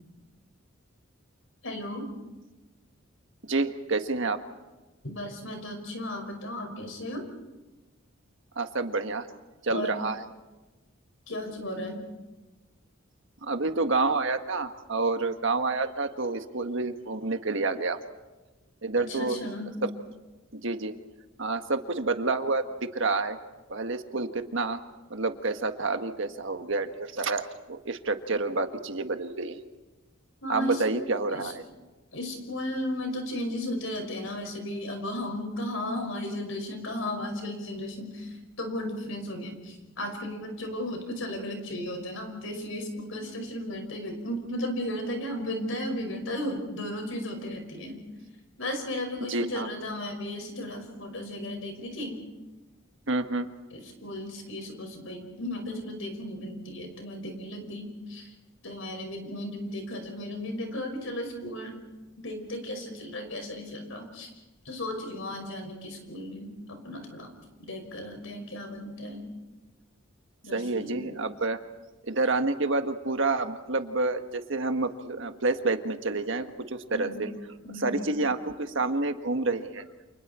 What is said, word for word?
Hello. जी, कैसी हैं आप? बस मैं तो अच्छी हूँ, आप बताओ आप कैसे हो? हाँ, सब बढ़िया चल और रहा है। क्या हो रहा है? अभी तो गांव आया था। और गांव आया था तो स्कूल भी घूमने के लिए आ गया हूँ। इधर अच्छा तो अच्छा। सब जी जी। हाँ, सब कुछ बदला हुआ दिख रहा है। पहले स्कूल कितना मतलब कैसा था, अभी कैसा हो गया, ढेर सारा स्ट्रक्चर और बाकी चीजें बदल गई हैं। आप हाँ इस, बताइए क्या हो रहा है? इस, स्कूल में तो चेंजेस होते रहते हैं ना, वैसे भी अब हम कहाँ, हमारी जनरेशन कहाँ, अब आजकल की जनरेशन तो बहुत डिफरेंस हो गया है। आजकल के बच्चों को बहुत कुछ अलग अलग चाहिए होता है ना, तो इसलिए स्कूल का स्ट्रक्चर बिगड़ता ही बिग- मतलब बिगड़ता क्या, बनता है और बिगड़ता है, दोनों चीज होती रहती है। बस मेरा भी कुछ जी नहीं चल हाँ। रहा था, मैं भी ऐसे थोड़ा फोटोज वगैरह देख रही थी हम्म हम्म। स्कूल्स की। सुबह सुबह ही मैं कहा चलो देखनी बनती है, तो मैं देखने लग गई। तो मैंने भी मैंने भी देखा, तो मेरे भी देखा कि चलो स्कूल देखते कैसा चल रहा है कैसा नहीं चल रहा। तो सोच रही हूँ आज जाने की स्कूल में, अपना थोड़ा देख कर आते हैं क्या बनता है। सही है नर्सरी। जी। अब इधर आने के बाद वो पूरा मतलब जैसे हम फ्लैशबैक में चले जाएं कुछ उस तरह से सारी चीजें आंखों के सामने घूम रही हैं।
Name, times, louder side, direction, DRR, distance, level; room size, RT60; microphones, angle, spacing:
voice 1, 1.6-2.1 5.0-7.2 9.7-10.0 11.3-12.0 19.0-19.7 30.4-30.8 31.3-31.5 32.1-48.0 48.6-52.2 53.7-58.3 58.6-61.8 62.2-64.3 64.7-67.3 67.6-69.3 70.4-71.1 76.9-77.3 77.6-78.1, left 1 dB, 70° left, 4 dB, 5.5 m, -35 dB
voice 2, 3.5-4.4 8.5-9.3 9.6-10.2 13.4-18.0 18.8-19.4 20.5-20.9 21.4-22.6 22.9-23.4 23.7-24.8 25.1-29.6 30.5-31.6 49.3-49.7 53.1-53.5 70.5-71.6 72.1-77.3 77.8-79.8, right 3 dB, 65° right, 8 dB, 1.5 m, -28 dB
29.5 x 28.0 x 4.4 m, 1.1 s
head